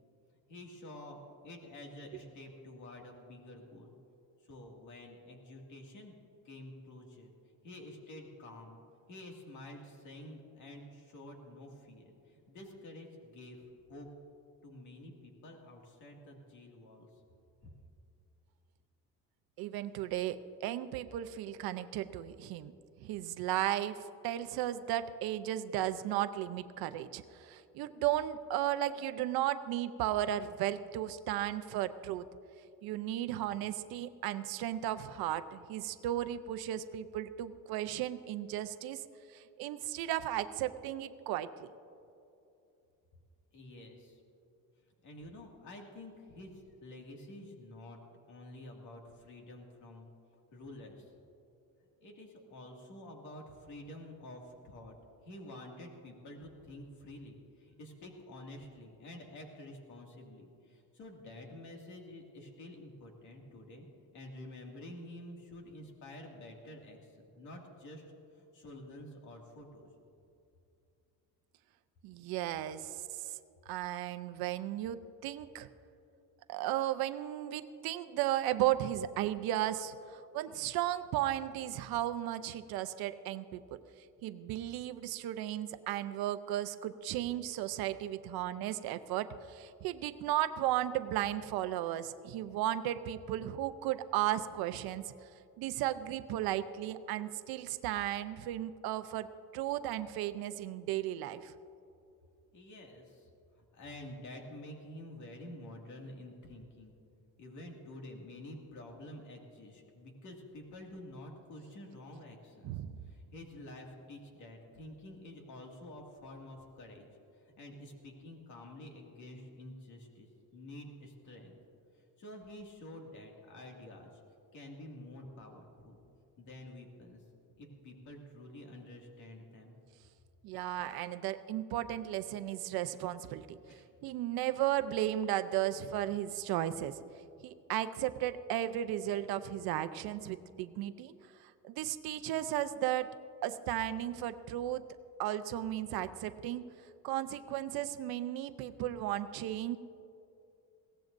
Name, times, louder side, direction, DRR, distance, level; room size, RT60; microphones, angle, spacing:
voice 1, 0.5-3.9 4.4-6.1 6.4-7.3 7.6-8.8 9.1-13.6 13.9-14.1 14.6-17.2 17.6-17.7 43.5-44.2 45.0-48.0 48.3-50.1 50.5-51.1 52.0-55.0 55.2-63.9 64.1-68.1 68.3-69.9 102.5-103.3 103.6-106.9 107.4-117.0 117.3-121.6 121.9-124.2 124.5-126.0 126.4-127.2 127.6-129.8 133.7-133.9, left 1 dB, 50° left, 1 dB, 2.2 m, -49 dB
voice 2, 19.6-22.7 23.0-24.0 24.2-32.3 32.8-39.0 39.3-41.7 72.0-73.0 73.7-75.7 76.5-83.8 84.2-95.1 95.6-99.3 99.5-101.5 112.6-113.0 130.4-133.6 134.0-137.0 137.4-141.1 141.6-143.1 143.4-144.8 145.2-146.7 147.0-149.8, right 13 dB, 80° right, 12 dB, 0.7 m, -35 dB
21.5 x 17.0 x 2.6 m, 2.7 s
cardioid pair, 175°, 37 cm